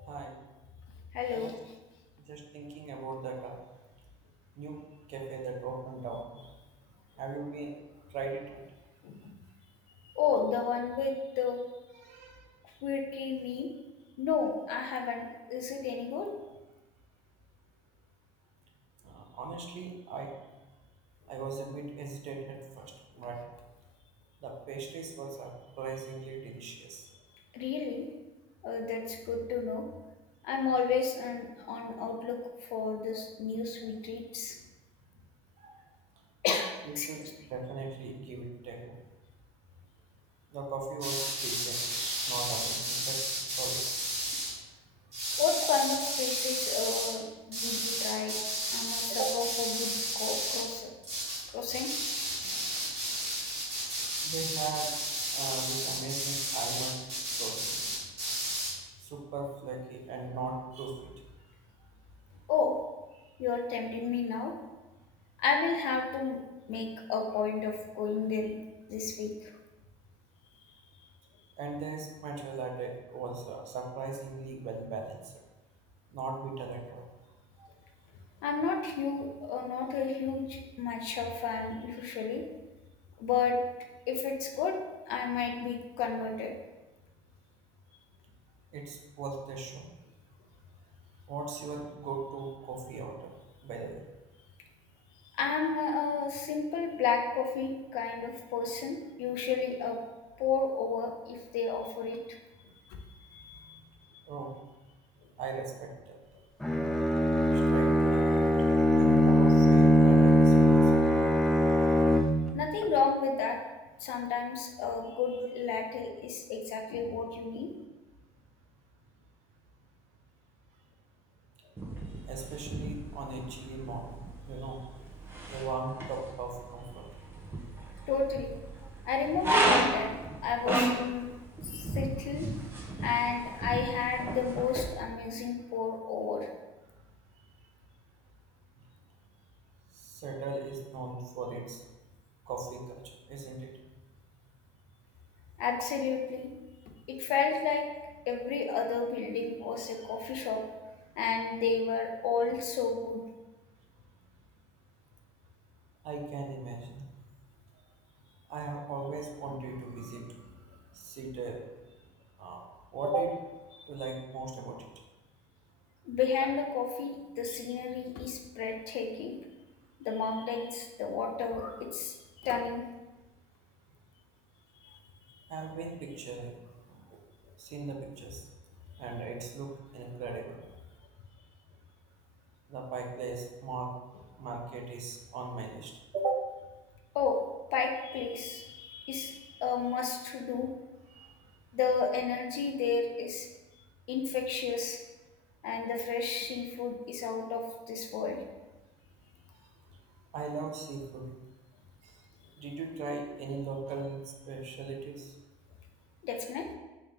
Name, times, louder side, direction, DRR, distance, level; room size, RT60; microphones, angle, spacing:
voice 1, 0.1-0.4 1.3-1.5 2.3-3.6 4.6-4.8 5.1-6.4 7.2-7.7 8.1-8.6 12.0-12.3 19.0-20.3 21.3-23.4 24.4-25.5 25.8-27.1 36.9-37.2 37.5-39.0 40.5-41.8 42.3-43.2 43.4-43.8 49.1-49.3 54.2-54.9 55.3-57.0 57.4-57.7 59.0-61.1 71.6-75.2 76.1-77.0 77.6-77.7 88.7-89.8 91.3-93.3 93.6-94.0 104.3-104.5 105.4-106.2 107.5-108.5 108.9-110.9 122.3-124.8 125.5-127.0 140.0-141.8 142.5-143.0 143.3-143.7 156.0-157.1 158.5-160.5 160.9-161.6 162.4-162.6 162.9-163.4 163.9-164.8 167.5-167.6 175.5-176.5 177.6-178.4 179.0-180.6 182.7-183.9 184.4-186.4 191.1-191.3 200.3-201.3 202.6-204.2 204.5-205.3, right 4 dB, 55° right, 2 dB, 0.7 m, -38 dB
voice 2, 1.1-1.5 9.0-9.3 10.0-11.6 12.8-13.7 14.2-16.3 27.5-28.0 28.6-29.8 30.4-34.6 36.4-37.1 45.4-48.4 48.7-50.9 51.5-51.9 62.5-62.7 63.4-64.5 65.4-66.4 66.7-68.5 68.9-69.5 78.4-82.4 83.2-83.6 84.1-86.5 95.3-100.0 100.4-102.4 102.9-103.0 103.3-103.8 112.5-113.6 114.0-117.7 128.1-128.5 129.1-130.2 130.4-131.3 131.6-132.5 133.0-136.5 145.6-146.5 147.1-147.8 148.3-150.6 151.2-153.2 164.0-164.1 166.1-169.4 170.0-172.8 187.1-187.4 187.7-190.7 191.7-193.5 194.1-195.0 195.6-198.4 206.2-206.7, left 6 dB, 70° left, 4 dB, 0.5 m, -32 dB
sound 1, 41.0-44.5 45.1-47.1 47.5-50.7 51.0-51.4 51.7-58.7, right 1 dB, 90° right, 1.4 m, -33 dB
Bowed string instrument, 106.6-112.6, equal, 5° left, 0.3 m, -22 dB
sound 2, 121.8-134.9, right 1 dB, 15° right, 0.9 m, -34 dB
3.2 x 3.1 x 3.4 m, 1.1 s
hypercardioid pair, 65°, 14 cm